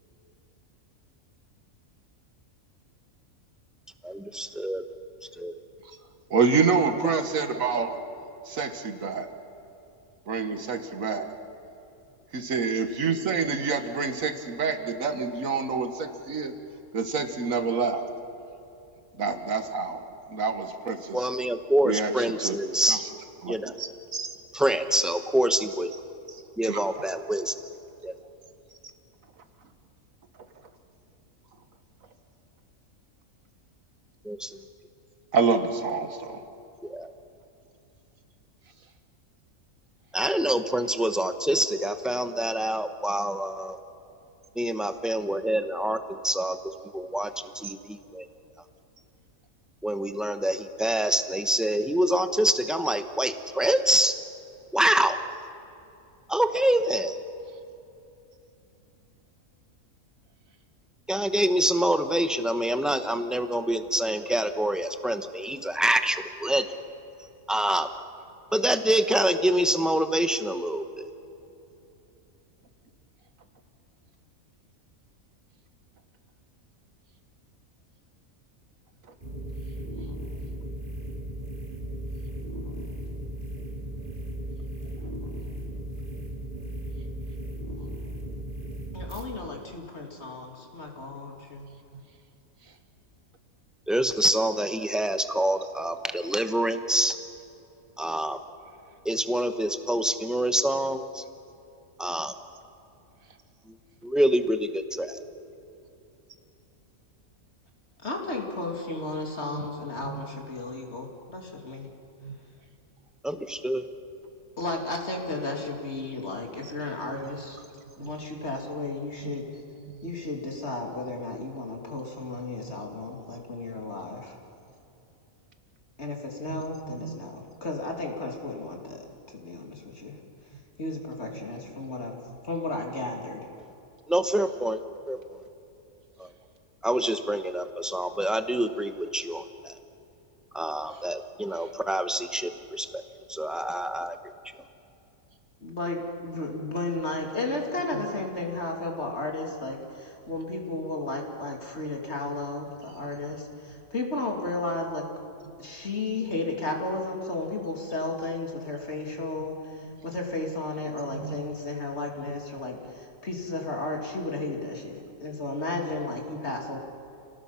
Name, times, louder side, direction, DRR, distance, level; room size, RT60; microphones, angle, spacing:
voice 1, 4.0-4.8 5.4-5.6 7.0-7.2 21.1-23.0 23.5-23.7 24.5-25.9 26.6-27.5 28.0-28.1 34.2-34.6 36.8-37.1 40.1-43.8 44.6-46.6 46.9-48.3 49.8-54.2 54.7-55.2 56.3-57.2 61.1-66.6 67.5-67.9 68.5-71.1 93.9-97.2 98.0-98.4 99.0-101.2 102.0-102.3 104.0-105.2 113.2-113.9 134.1-135.4 136.2-136.3 136.8-139.7 140.5-143.0 143.3-144.2, right 1 dB, ahead, 8 dB, 0.8 m, -26 dB
voice 2, 6.3-8.0 8.5-9.3 10.3-11.3 12.3-16.5 16.9-18.0 19.2-20.0 20.3-21.2 21.8-22.5 22.9-23.1 23.4-24.3 26.7-26.8 35.3-36.4 91.6-91.8 109.5-109.6 110.0-110.3 112.2-112.4 118.0-118.1 119.2-119.3 119.8-120.1 126.5-126.6 127.0-127.2 141.6-141.7 153.0-153.4 159.8-160.0 161.1-161.4, right 5 dB, 75° right, 7 dB, 1.9 m, -27 dB
sound 1, 79.2-89.3, right 1 dB, 35° right, 2.5 m, -36 dB
voice 3, 88.9-91.6 108.0-111.9 114.6-117.6 118.0-119.6 120.0-124.4 126.0-130.2 130.8-132.2 132.4-133.5 145.6-155.1 155.6-166.8, left 2 dB, 50° left, 1 dB, 3.0 m, -33 dB
29.5 x 18.5 x 5.8 m, 2.8 s
omnidirectional pair, 1.4 m